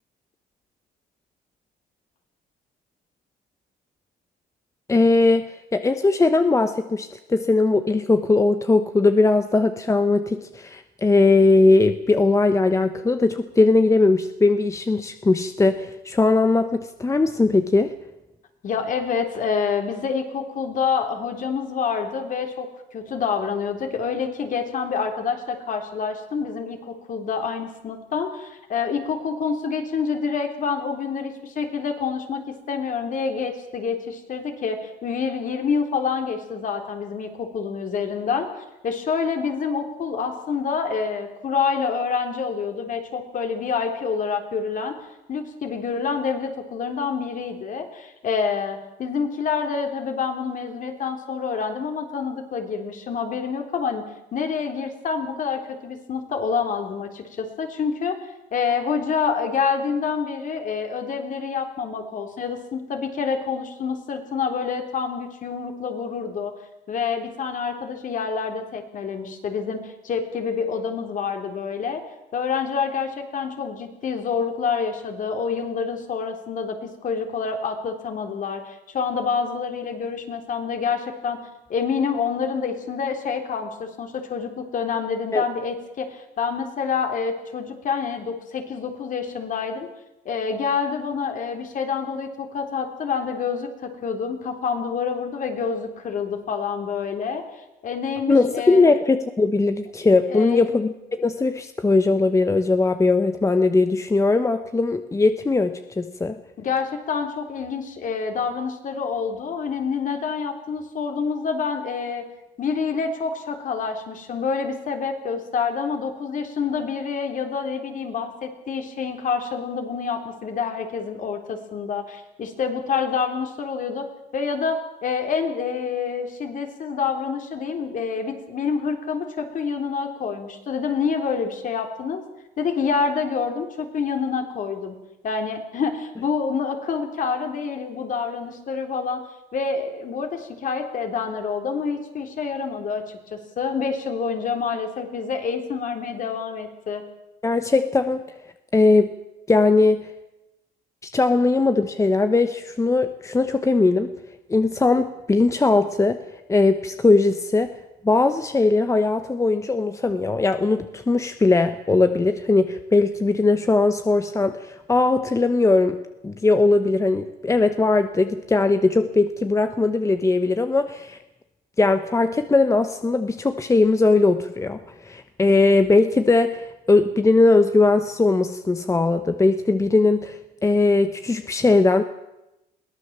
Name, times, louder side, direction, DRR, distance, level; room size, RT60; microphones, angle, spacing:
voice 1, 4.9-17.9 85.3-85.4 98.3-106.3 147.4-148.2 148.7-149.1 149.5-150.1 151.1-154.1 154.5-156.2 156.5-157.7 158.0-166.0 166.2-171.2 171.8-182.0, left 3 dB, 15° left, 9 dB, 1.1 m, -19 dB
voice 2, 18.6-45.0 45.3-54.0 54.3-58.2 58.5-66.5 66.9-72.0 72.3-81.4 81.7-89.9 90.3-97.4 97.8-99.0 100.3-100.7 106.6-112.3 112.6-124.1 124.3-132.2 132.6-135.0 135.2-139.2 139.5-147.0, left 6 dB, 50° left, 5 dB, 3.6 m, -27 dB
22.0 x 16.5 x 7.4 m, 0.96 s
cardioid pair, 110°, 17 cm